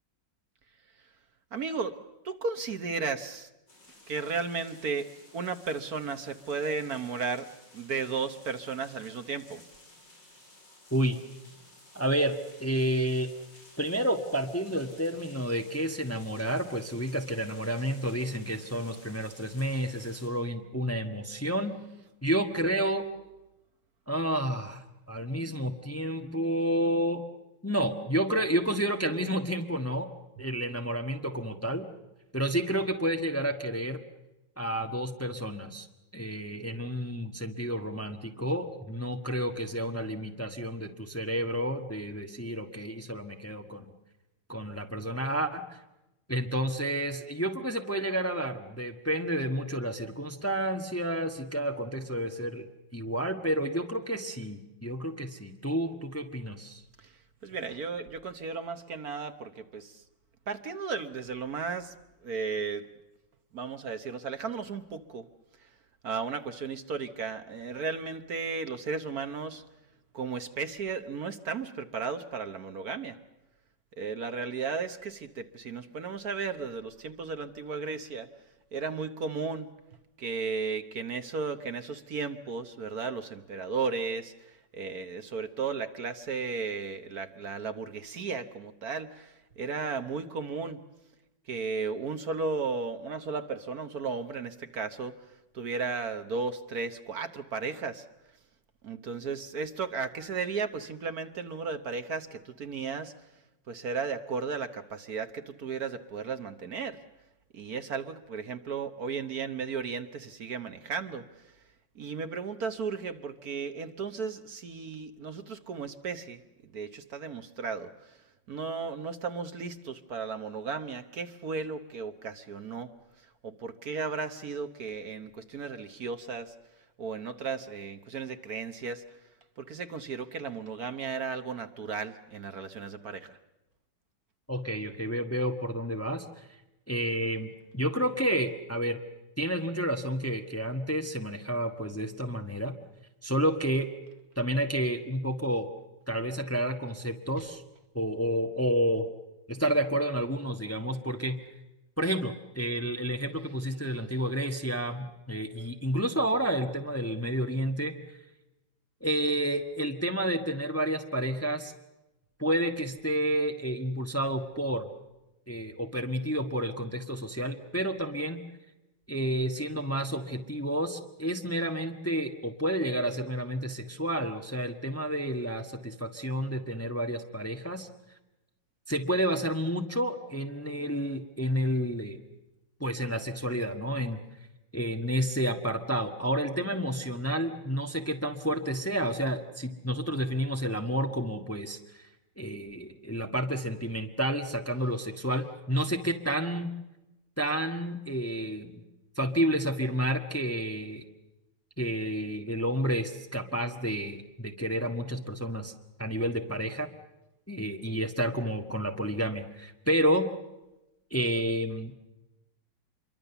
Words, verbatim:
Amigo, ¿tú consideras que realmente una persona se puede enamorar de dos personas al mismo tiempo? Uy, a ver, eh, primero partiendo del término de qué es enamorar, pues ubicas que el enamoramiento dicen que son los primeros tres meses, es solo un- una emoción. Yo creo, ah, al mismo tiempo, no, yo creo, yo considero que al mismo tiempo no, el enamoramiento como tal, pero sí creo que puedes llegar a querer a dos personas eh, en un sentido romántico. No creo que sea una limitación de tu cerebro de decir, ok, solo me quedo con, con la persona A. Entonces, yo creo que se puede llegar a dar. Depende de mucho de las circunstancias y cada contexto debe ser igual, pero yo creo que sí, yo creo que sí. ¿Tú, tú qué opinas? Pues mira, yo, yo considero más que nada porque pues partiendo del- desde lo más, eh, vamos a decirnos, alejándonos un poco a una cuestión histórica, eh, realmente los seres humanos como especie no estamos preparados para la monogamia. Eh, la realidad es que si, te, si nos ponemos a ver desde los tiempos de la antigua Grecia, era muy común que, que en, eso, que en esos tiempos, ¿verdad? Los emperadores, eh, sobre todo la clase, la, la, la burguesía como tal, era muy común que un solo, una sola persona, un solo hombre en este caso, tuviera dos, tres, cuatro parejas. Entonces, ¿esto a qué se debía? Pues simplemente el número de parejas que tú tenías, pues era de acorde a la capacidad que tú tuvieras de poderlas mantener. Y es algo que, por ejemplo, hoy en día en Medio Oriente se sigue manejando. Y mi pregunta surge porque entonces si nosotros como especie, de hecho está demostrado, no, no estamos listos para la monogamia, ¿qué fue lo que ocasionó o por qué habrá sido que en cuestiones religiosas o en otras eh, cuestiones de creencias, por qué se consideró que la monogamia era algo natural en las relaciones de pareja? Ok, ok, veo, veo por dónde vas. Eh, yo creo que, a ver, tienes mucha razón que, que antes se manejaba pues de esta manera, solo que también hay que un poco tal vez aclarar conceptos o, o- o estar de acuerdo en algunos, digamos, porque, por ejemplo, el, el ejemplo que pusiste de la antigua Grecia, eh, y incluso ahora el tema del Medio Oriente. Eh, el tema de tener varias parejas puede que esté eh, impulsado por eh, o permitido por el contexto social, pero también, eh, siendo más objetivos, es meramente o puede llegar a ser meramente sexual. O sea, el tema de la satisfacción de tener varias parejas se puede basar mucho en el, en el, eh, pues en la sexualidad, ¿no? En, en ese apartado. Ahora, el tema emocional, no sé qué tan fuerte sea. O sea, si nosotros definimos el amor como, pues, eh, la parte sentimental, sacando lo sexual, no sé qué tan, tan eh, factible es afirmar que, que el hombre es capaz de, de querer a muchas personas a nivel de pareja eh, y estar como con la poligamia. Pero eh,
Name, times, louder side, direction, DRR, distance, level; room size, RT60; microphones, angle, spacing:
voice 1, 1.5-3.5 4.1-9.6 57.0-60.0 60.5-61.9 62.2-62.9 63.5-65.3 65.6-65.7 66.0-69.6 70.1-73.2 73.9-78.3 78.7-79.7 80.2-90.8 91.5-98.0 98.8-103.1 103.7-107.0 107.5-111.6 111.9-122.9 123.2-126.5 127.0-129.0 129.6-133.4, right 5 dB, 60° right, 9 dB, 1.5 m, -35 dB
sound 1, 3.7-20.3, left 1 dB, 75° left, 8.4 m, -55 dB
voice 2, 11.9-13.3 13.8-21.8 22.2-23.0 24.1-27.2 27.6-30.1 30.4-31.9 32.3-34.0 34.6-35.9 36.1-43.9 44.5-45.6 46.3-56.8 134.5-136.5 136.9-139.0 139.4-142.7 143.2-143.9 144.4-145.7 146.1-147.6 147.9-149.1 149.5-151.4 152.0-157.9 159.0-161.7 162.4-164.9 165.5-168.4 169.1-177.9 178.9-182.2 182.8-184.2 184.7-192.1 192.4-196.7 197.4-198.8 199.2-201.0 201.8-205.7 206.0-206.9 207.5-210.3 211.1-211.9, equal, 10° left, 5 dB, 1.2 m, -30 dB
26.5 x 23.5 x 6.9 m, 0.98 s
omnidirectional pair, 2.0 m